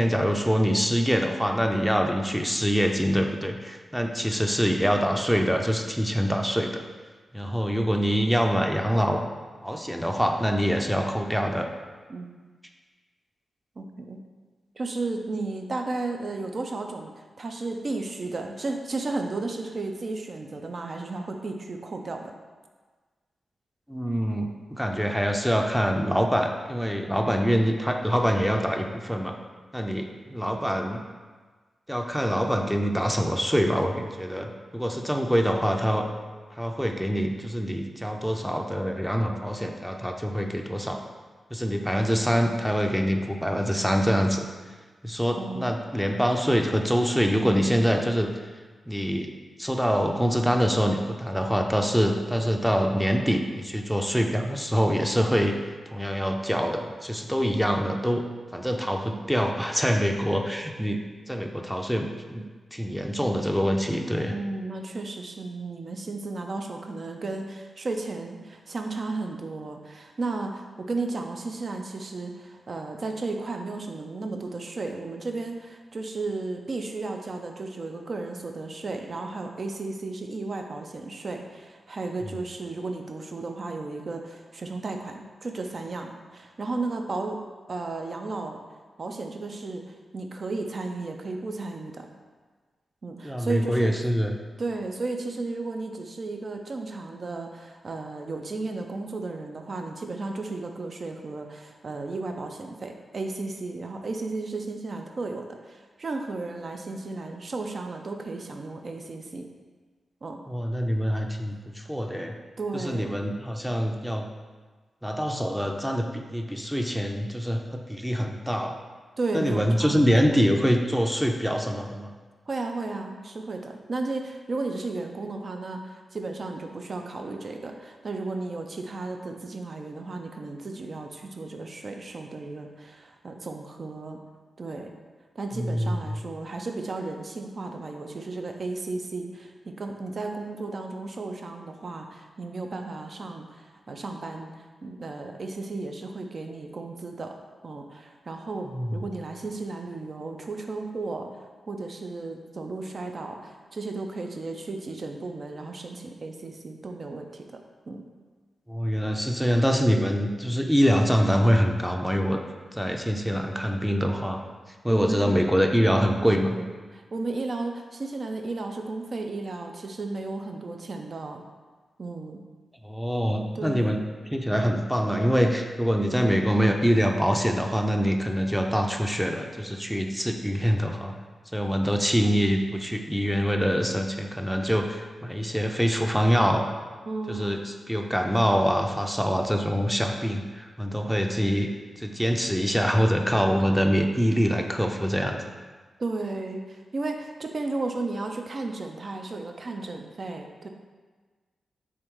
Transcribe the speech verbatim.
假如说你失业的话，那你要领取失业金，对不对？那其实是也要打税的，就是提前打税的。然后如果你要买养老保险的话，那你也是要扣掉的。嗯 ，OK， 就是你大概呃有多少种它是必须的？是其实很多的是可以自己选择的吗？还是说会必须扣掉的？嗯，我感觉还是要看老板，因为老板愿意，他老板也要打一部分嘛。那你老板要看老板给你打什么税吧。我觉得，如果是正规的话，他他会给你，就是你交多少的养老保险，然后他就会给多少，就是你百分之三，他会给你补百分之三这样子。你说那联邦税和州税，如果你现在就是你收到工资单的时候你不打的话，但是但是到年底你去做税表的时候也是会同样要交的，其实都一样的，都反正逃不掉吧。在美国，你在美国逃税挺严重的这个问题，对。嗯，那确实是，你们薪资拿到手可能跟税前相差很多。那我跟你讲，新西兰其实呃在这一块没有什么那么多的税，我们这边就是必须要交的，就是有一个个人所得税，然后还有 A C C 是意外保险税，还有一个就是如果你读书的话，有一个学生贷款，就这三样。然后那个保呃养老保险这个是你可以参与也可以不参与的，嗯，啊，所以美国也就是是的。对，所以其实如果你只是一个正常的呃有经验的工作的人的话，你基本上就是一个个税和呃意外保险费 A C C， 然后 A C C 是新西兰特有的，任何人来新西兰受伤了都可以享用 A C C。嗯，哇，那你们还挺不错的诶，就是你对。们好像要拿到手的占的比例比税前就是比例很大。对，那你没有们就是错。年底会做税表什么的吗？会啊会啊，是会的。那这如果你只是员工的话，那基本上你就不需要考虑这个。那如果你有其他的资金来源的话，你可能自己要去做这个税收的一个呃总和。对，但基本上来嗯，说还是比较人性化的吧，尤其是这个 A C C，你更你在工作当中受伤的话，你没有办法上呃上班，呃 A C C 也是会给你工资的，嗯。然后，如果你来新西兰旅游出车祸，或者是走路摔倒，这些都可以直接去急诊部门，然后申请 A C C 都没有问题的。嗯，哦，原来是这样。但是你们就是医疗账单会很高吗？因为我在新西兰看病的话，因为我知道美国的医疗很贵嘛。对，我们医疗，新西兰的医疗是公费医疗，其实没有很多钱的。嗯，哦，那你对。们听起来很棒啊！因为如果你在美国没有医疗保险的话，那你可能就要大出血了，就是去一次医院的话，所以我们都轻易不去医院，为了省钱，可能就买一些非处方药，就是嗯，比如感冒啊、发烧啊这种小病，我们都会自己就坚持一下，或者靠我们的免疫力来克服这样子。对，因为这边如果说你要去看诊，它还是有一个看诊费，对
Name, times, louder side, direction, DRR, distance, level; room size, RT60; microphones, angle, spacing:
voice 1, 0.0-6.8 7.3-9.2 9.6-11.7 23.9-29.3 29.7-31.0 31.9-36.1 36.5-41.0 41.5-44.5 45.0-48.3 48.9-49.3 49.6-55.6 55.9-58.2 58.5-61.0 61.3-64.3 93.2-94.3 110.5-112.4 112.7-114.3 115.0-118.8 119.3-122.1 135.5-136.0 148.6-149.0 158.7-162.4 162.7-164.4 164.8-166.5 172.8-174.0 174.3-181.1 181.5-186.6 187.3-191.7 192.0-195.4, equal, ahead, 3 dB, 0.5 m, -25 dB
voice 2, 13.8-14.2 14.8-22.3 45.4-45.7 64.3-87.4 87.7-88.6 89.0-92.1 93.0-93.9 94.6-109.5 110.2-110.4 112.6-113.1 119.2-120.4 122.5-134.2 134.6-134.9 135.4-147.4 147.6-158.0 164.9-165.4 166.2-171.4 172.0-172.4 173.5-174.0 187.1-187.7 196.0-200.7, right 3 dB, 55° right, 4 dB, 0.5 m, -34 dB
3.6 x 2.7 x 4.5 m, 1.4 s
cardioid pair, 50°, 0 cm